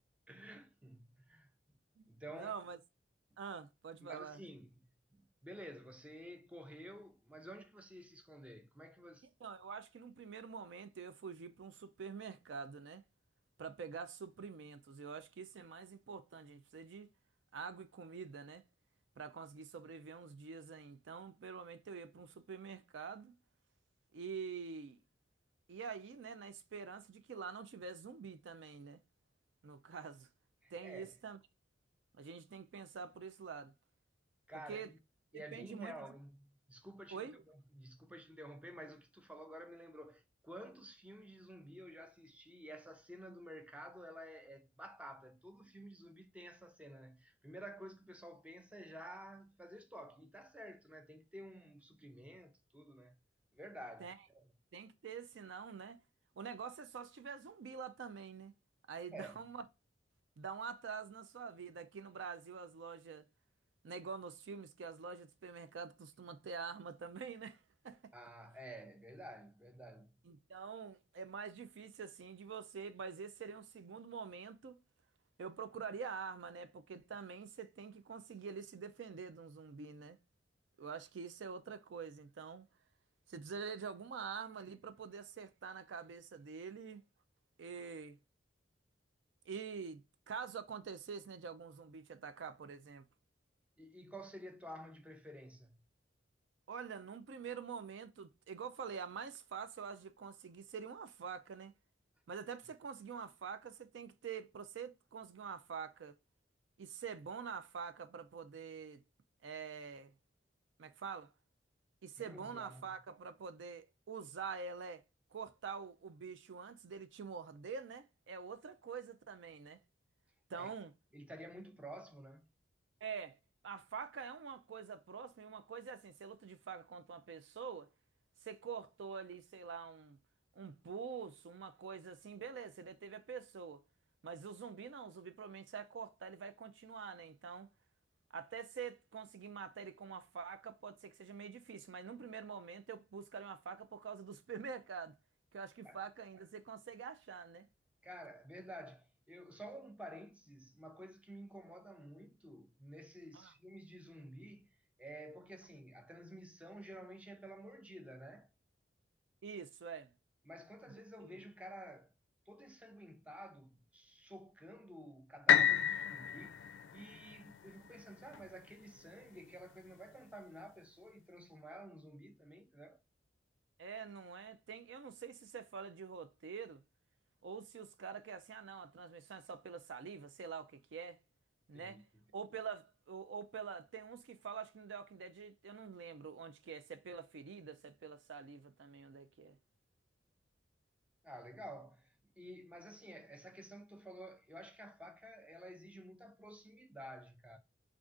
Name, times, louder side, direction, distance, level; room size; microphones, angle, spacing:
voice 1, 0.3-1.5 2.1-2.5 4.0-4.8 5.1-9.3 30.6-31.1 34.5-35.0 35.3-53.2 53.5-54.5 59.1-59.4 68.1-70.2 93.8-95.8 112.2-112.8 120.5-120.7 121.1-122.4 145.8-146.0 148.0-154.7 155.0-158.5 160.5-162.1 162.5-166.6 166.9-173.0 181.7-182.0 191.2-197.6, right 1 dB, 5° right, 0.4 m, -52 dB
voice 2, 2.3-2.8 3.4-4.4 9.4-13.0 13.6-17.1 17.5-18.6 19.2-23.4 24.1-25.0 25.7-29.0 29.6-30.3 30.7-31.4 32.1-33.7 34.7-34.9 35.3-35.9 37.1-37.4 54.0-54.2 54.7-56.0 56.4-58.5 58.9-59.6 60.4-63.3 63.8-67.6 67.8-68.1 70.2-74.8 75.4-80.2 80.8-82.6 83.3-87.0 87.6-88.2 89.5-90.0 90.3-93.0 96.7-101.7 102.3-106.2 106.8-109.0 109.4-110.1 110.8-111.3 112.0-115.0 115.3-119.8 120.5-120.9 123.0-123.4 123.6-127.9 128.4-130.2 130.6-133.8 134.2-137.7 138.3-145.1 145.5-147.7 153.3-153.5 159.4-160.1 161.2-161.3 173.8-176.8 177.4-181.2 181.7-182.0 182.3-189.6, right 6 dB, 85° right, 0.4 m, -46 dB
sound 1, 165.5-169.4 170.0-170.1, left 9 dB, 85° left, 0.4 m, -32 dB
3.6 x 2.4 x 2.4 m
head